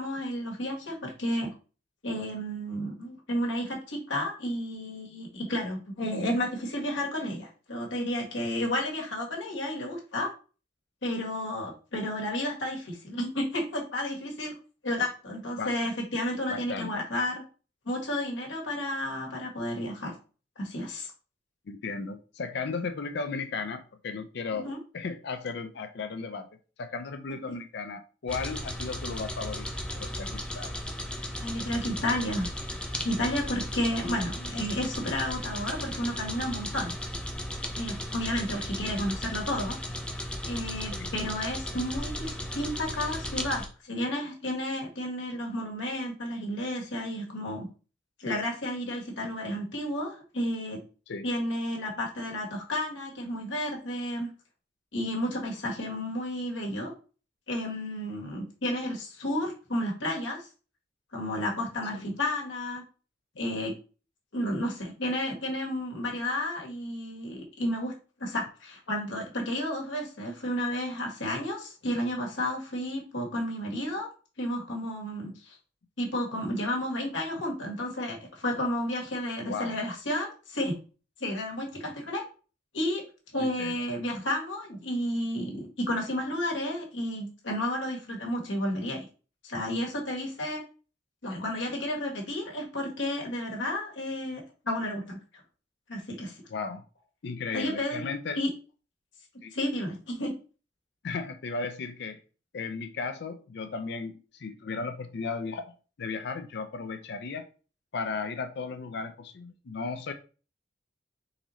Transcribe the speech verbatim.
en los viajes porque em, tengo una hija chica y, y claro, eh, es más difícil viajar con ella. Yo te diría que igual he viajado con ella y le gusta, pero, pero la vida está difícil. Está difícil el gasto, Ba- entonces efectivamente uno tiene que Bastante, guardar mucho dinero para, para poder viajar. Así es. entiendo. Sacando República Dominicana, porque no quiero Ujú. hacer un, aclarar un debate, sacando República Dominicana, ¿cuál ha sido tu lugar favorito de los que has visitado? Ay, yo creo que Italia. Italia porque, bueno, eh, es súper agotador porque uno camina un montón. Eh, obviamente porque quiere conocerlo todo, eh, Sí, pero es muy distinta cada ciudad. Si bien es- tiene, tiene los monumentos, las iglesias, y es como la gracia es ir a visitar lugares antiguos, eh, sí, tiene la parte de la Toscana, que es muy verde y mucho paisaje muy bello. Em, tienes el sur, como las playas, como la costa sí. amalfitana, eh, no, no sé, tiene, tiene variedad y, y me gusta, o sea, cuando, porque he ido dos veces, fui una vez hace años y el año pasado fui po- con mi marido, fuimos como, mm, tipo, como, llevamos veinte años juntos, entonces fue como un viaje de, de Wow, celebración, sí, sí, desde muy chica estoy con él, y entiendo. eh, viajamos y, y conocí más lugares y de nuevo lo disfruté mucho y volvería a ir. O sea, y eso te dice, claro, cuando ya te quieres repetir es porque de verdad eh, a uno le gusta mucho. Así que sí. Wow, Oye, increíble. Pedro, Realmente, y sí, sí, dime. te iba a decir que en mi caso, yo también, si tuviera la oportunidad de viajar, de viajar, yo aprovecharía para ir a todos los lugares posibles. No soy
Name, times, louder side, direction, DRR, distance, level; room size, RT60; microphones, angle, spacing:
voice 1, 0.0-1.5 2.0-10.3 11.0-14.5 14.8-17.4 17.8-20.1 20.6-21.1 24.5-24.8 27.5-27.6 31.4-32.5 33.0-36.9 37.8-39.8 40.5-47.7 48.2-50.8 51.2-54.3 54.9-56.9 57.5-60.5 61.1-62.8 63.4-63.7 64.3-67.9 68.2-74.1 74.4-75.5 76.0-80.8 81.2-82.2 82.7-83.0 83.3-89.1 89.4-90.6 91.2-95.2 95.9-96.3 97.5-98.0 98.3-98.5 99.5-100.3, left 1 dB, 85° left, 0 dB, 1.4 m, -32 dB
voice 2, 16.5-17.0 21.7-26.5 26.8-29.7 29.9-30.7 40.9-41.1 51.1-51.3 61.9-62.2 79.5-79.8 83.4-83.7 96.5-96.8 97.2-98.4 99.4-99.5 101.0-102.2 102.5-105.7 106.0-107.5 107.9-110.1, left 4 dB, 65° left, 8 dB, 0.5 m, -35 dB
sound 1, 28.3-43.7, left 1 dB, 5° left, 0.6 m, -36 dB
3.9 x 3.0 x 4.0 m, 0.36 s
head